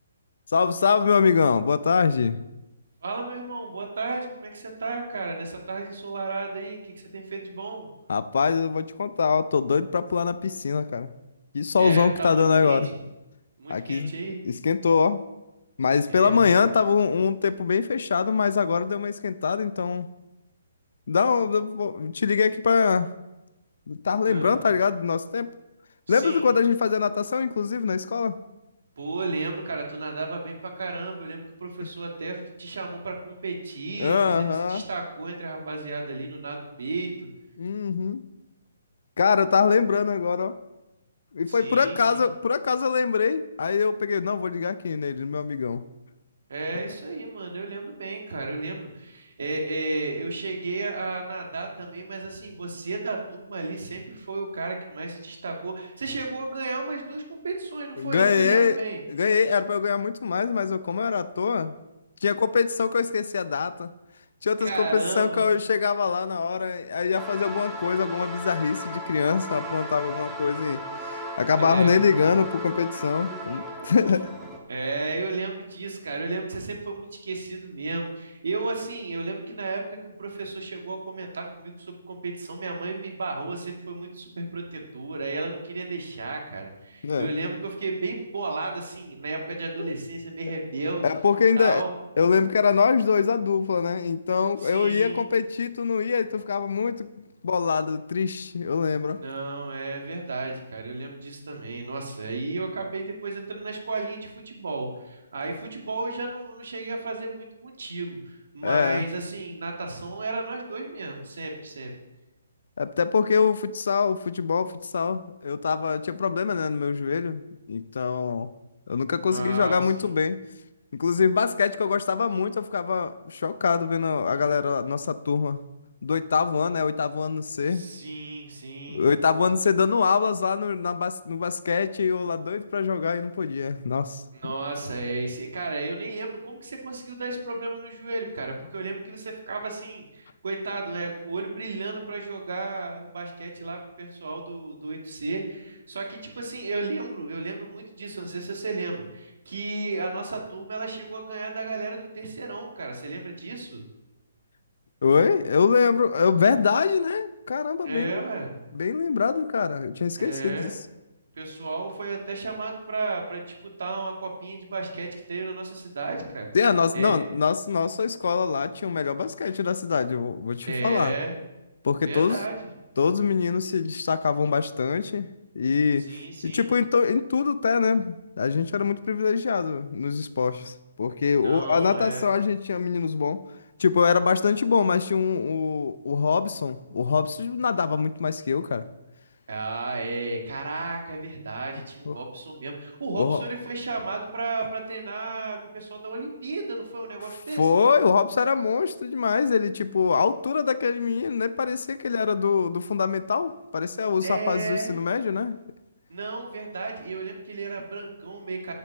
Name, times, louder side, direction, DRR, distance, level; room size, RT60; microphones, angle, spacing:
voice 1, 0.5-2.4 8.1-11.1 11.5-12.9 13.7-14.1 14.4-15.2 15.8-20.1 21.1-23.1 23.9-25.5 26.1-28.4 34.0-34.8 37.6-38.2 39.2-40.6 41.3-45.8 58.0-58.8 59.1-61.8 62.2-63.9 64.4-74.3 87.0-87.3 89.8-89.9 91.0-91.8 92.2-97.1 97.4-99.2 108.6-109.0 112.8-117.4 117.7-118.5 118.9-120.4 120.9-125.6 126.0-127.8 128.9-134.2 155.0-158.2 158.7-160.7 166.5-171.2 171.8-172.4 173.0-175.3 175.5-183.4 183.8-188.9 192.1-192.2 193.1-193.4 197.5-205.6, left 5 dB, 65° left, 14 dB, 0.5 m, -23 dB
voice 2, 3.0-7.9 11.8-12.8 13.6-14.4 16.1-16.4 24.3-24.5 26.1-26.4 29.0-37.1 41.5-42.3 46.5-59.0 64.6-65.4 71.6-72.3 74.7-91.0 91.6-91.9 94.6-95.2 99.1-111.9 119.3-120.1 127.7-129.0 134.4-153.8 157.8-158.5 160.2-160.8 161.4-163.4 163.8-166.5 166.9-167.1 170.7-171.4 172.0-172.7 176.1-176.7 181.4-182.3 189.5-197.7 204.2-204.9 206.1-208.7, right 3 dB, 75° right, 1 dB, 2.4 m, -33 dB
sound 1, 67.1-74.6, right 1 dB, 5° right, 1.5 m, -36 dB
7.8 x 6.0 x 7.8 m, 0.99 s
hypercardioid pair, 155°, 0 cm